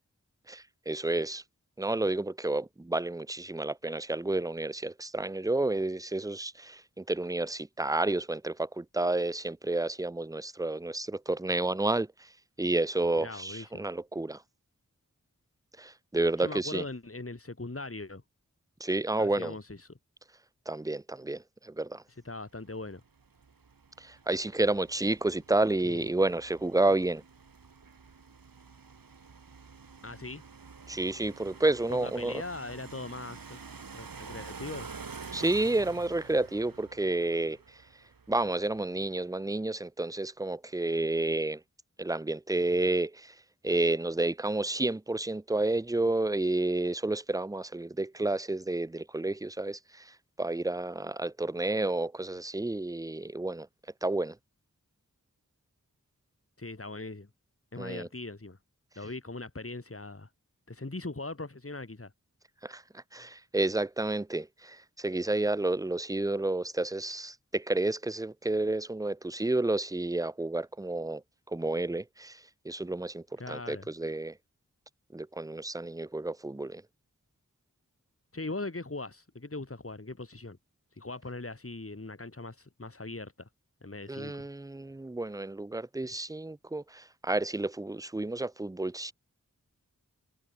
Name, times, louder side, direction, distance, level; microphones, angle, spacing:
voice 1, 0.5-1.4 1.8-12.3 12.6-14.4 15.8-16.8 18.8-19.5 20.7-22.0 24.0-27.2 30.9-32.4 35.3-37.6 38.3-41.6 42.0-43.3 43.6-53.7 54.0-54.4 57.8-58.1 62.6-71.2 71.5-74.3 75.1-76.8 84.1-89.1, right 2 dB, 10° right, 0.5 m, -30 dB
voice 2, 13.2-13.8 16.4-18.2 19.2-19.8 22.2-23.0 25.8-26.1 30.0-30.4 31.9-33.6 33.9-34.9 56.6-57.3 57.7-58.6 59.0-60.3 60.7-62.1 73.4-73.9 78.3-80.6 81.0-83.5 83.8-84.5, left 2 dB, 40° left, 2.7 m, -40 dB
sound 1, 22.6-38.8, right 5 dB, 80° right, 1.3 m, -48 dB
wide cardioid pair, 50°, 34 cm